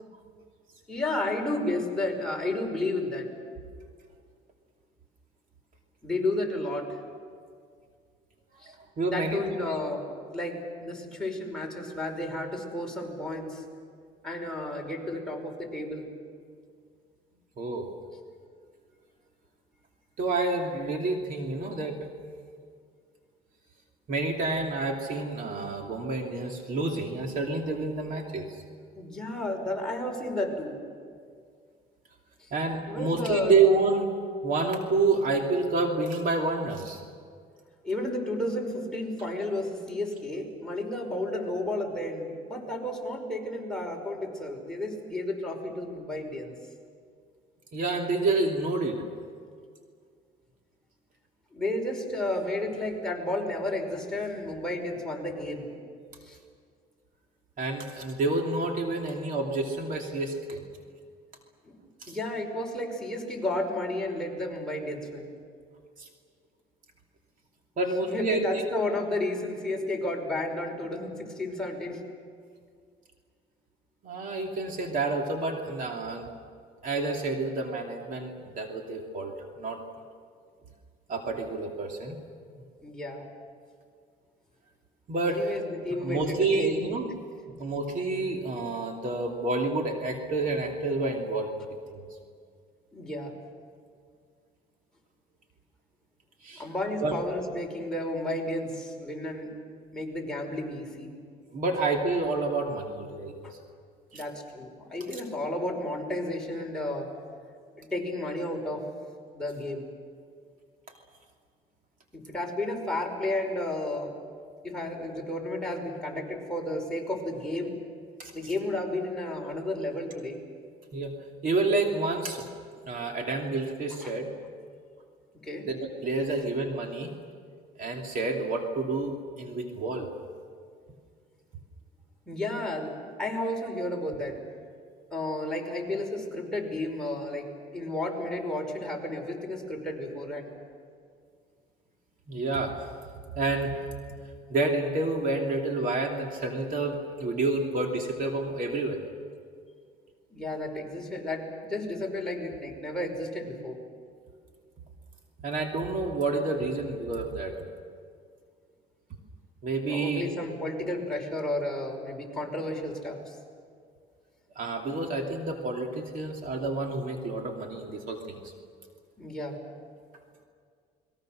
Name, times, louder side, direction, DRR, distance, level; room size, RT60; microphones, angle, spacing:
voice 1, 0.9-3.3 6.0-6.9 8.6-8.7 9.1-10.1 10.3-13.6 14.2-16.1 28.9-30.8 32.4-32.5 32.9-33.5 37.8-46.5 51.5-55.7 56.2-56.4 61.6-61.8 62.1-65.3 68.0-72.1 82.8-83.2 85.3-86.7 92.9-93.3 96.6-99.5 99.9-101.1 103.4-103.5 104.1-107.1 107.8-108.8 109.3-109.9 112.1-114.1 114.6-117.8 118.3-120.4 124.0-124.1 125.4-125.7 132.3-134.4 135.1-140.5 150.3-153.8 159.9-163.4 169.2-169.6, left 1 dB, 5° left, -2 dB, 5.3 m, -32 dB
voice 2, 8.5-9.8 17.6-17.9 20.2-22.0 24.1-28.6 32.5-34.1 34.4-37.0 47.7-49.0 57.6-60.6 62.0-62.2 66.0-66.1 67.8-68.7 74.0-76.3 76.8-79.8 81.1-82.1 85.1-85.5 86.0-87.1 87.5-91.7 91.9-92.0 96.4-96.6 97.0-97.2 101.5-103.5 104.1-104.2 118.2-118.3 120.9-121.1 121.4-122.5 122.9-124.3 125.7-127.1 127.8-130.1 142.3-142.9 143.3-143.7 144.5-149.0 155.4-157.5 159.6-160.2 164.6-168.5, right 3 dB, 55° right, 2 dB, 2.9 m, -29 dB
30.0 x 21.5 x 6.5 m, 2.1 s
cardioid pair, 110°, 17 cm